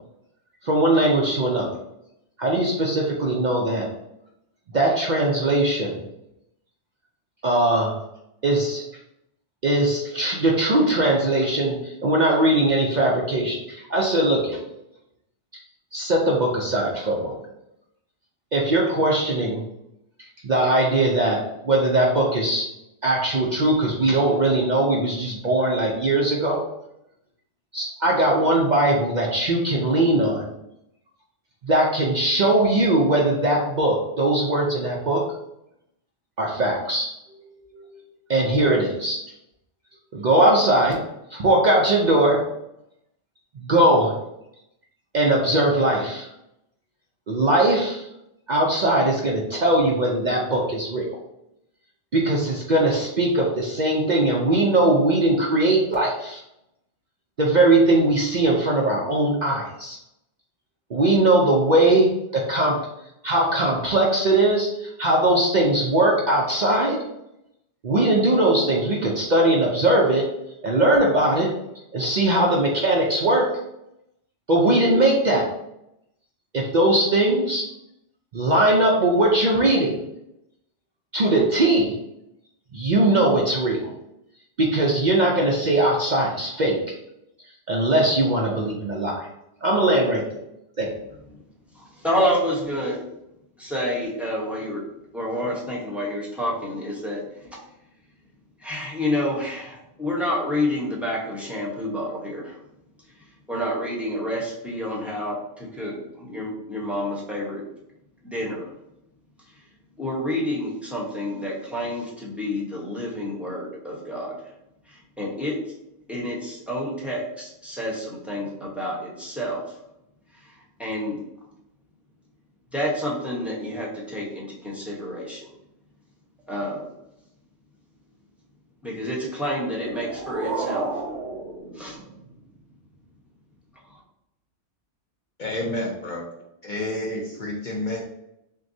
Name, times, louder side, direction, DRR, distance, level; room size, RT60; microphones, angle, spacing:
voice 1, 0.6-1.7 2.4-3.9 4.7-6.0 7.4-7.9 8.4-8.8 9.6-14.6 15.9-17.4 18.5-19.6 20.4-22.7 23.0-26.6 27.7-30.5 31.6-35.2 36.4-37.9 38.3-39.2 40.1-41.0 41.3-42.4 43.5-44.2 45.1-46.3 47.3-48.1 48.5-51.1 52.1-56.4 57.4-60.0 60.9-62.8 63.2-67.0 67.8-70.3 70.6-71.5 71.9-73.5 74.5-75.5 76.5-77.7 78.3-80.0 81.1-81.9 82.7-83.9 84.6-86.8 87.7-89.3 89.6-90.2 90.8-90.9, right 1 dB, 50° right, -2 dB, 0.6 m, -20 dB
voice 2, 91.7-93.0 93.6-94.8 95.1-97.2 98.6-102.6 103.5-107.6 108.3-108.6 110.0-114.3 114.9-115.5 116.1-119.6 120.4-120.5 120.8-121.2 122.7-125.5 126.5-126.9 128.8-131.0 131.7-132.0 133.9-134.0, left 1 dB, ahead, -4 dB, 0.9 m, -28 dB
sound 1, 129.6-132.6, right 3 dB, 85° right, 0.9 m, -33 dB
voice 3, 135.4-136.2 136.6-138.0, left 1 dB, 50° left, -2 dB, 0.7 m, -29 dB
6.2 x 2.2 x 2.7 m, 0.84 s
omnidirectional pair, 1.2 m